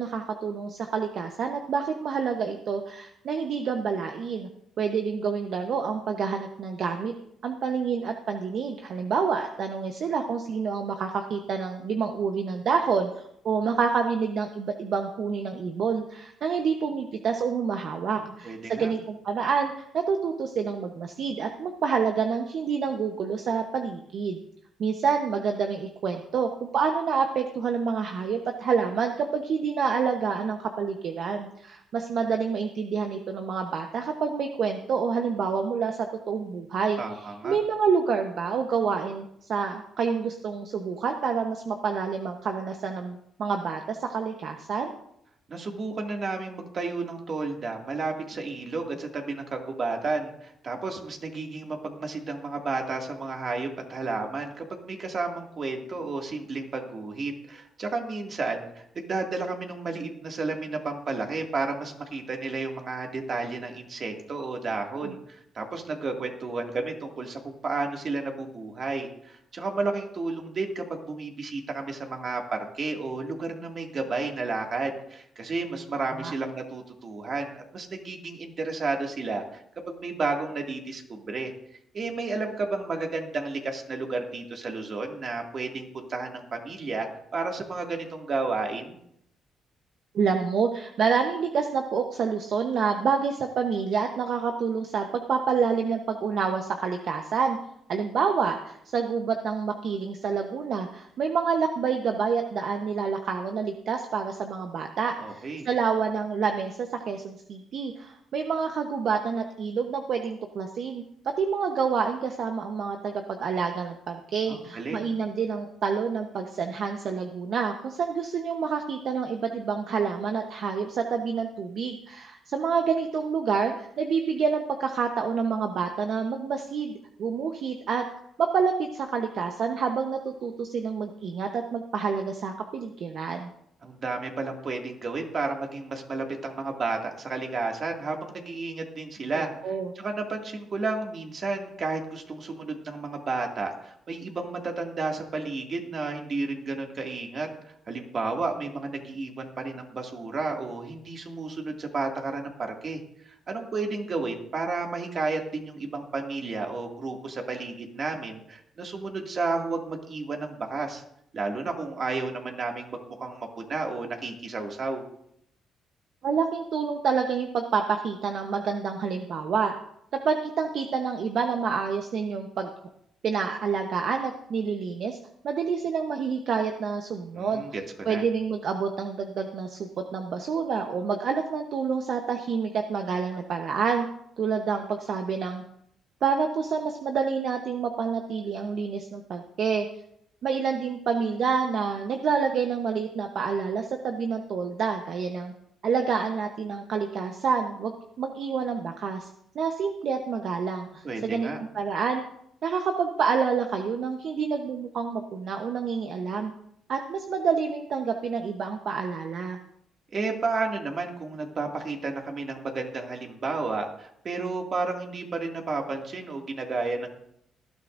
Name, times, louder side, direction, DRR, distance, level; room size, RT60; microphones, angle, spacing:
voice 1, 0.0-4.5 4.8-7.1 7.4-24.4 24.8-36.0 36.3-44.9 64.9-65.1 75.9-76.3 90.1-97.6 97.9-111.0 111.4-128.0 128.4-133.5 139.3-139.9 166.2-169.7 170.2-172.7 173.2-175.2 175.4-177.6 178.0-184.1 184.4-185.6 186.2-189.9 190.4-195.5 195.8-199.3 199.5-202.2 202.6-206.5 206.9-209.6, right 6 dB, 65° right, 4 dB, 1.0 m, -28 dB
voice 2, 18.2-18.9 37.0-37.6 45.5-72.4 72.7-81.5 81.9-89.0 105.2-105.7 114.5-115.1 133.8-161.0 161.3-165.0 177.4-178.2 201.0-201.6 210.1-217.1, right 3 dB, 45° right, 2 dB, 2.2 m, -32 dB
18.5 x 12.5 x 2.6 m, 0.74 s
cardioid pair, 90°, 0 cm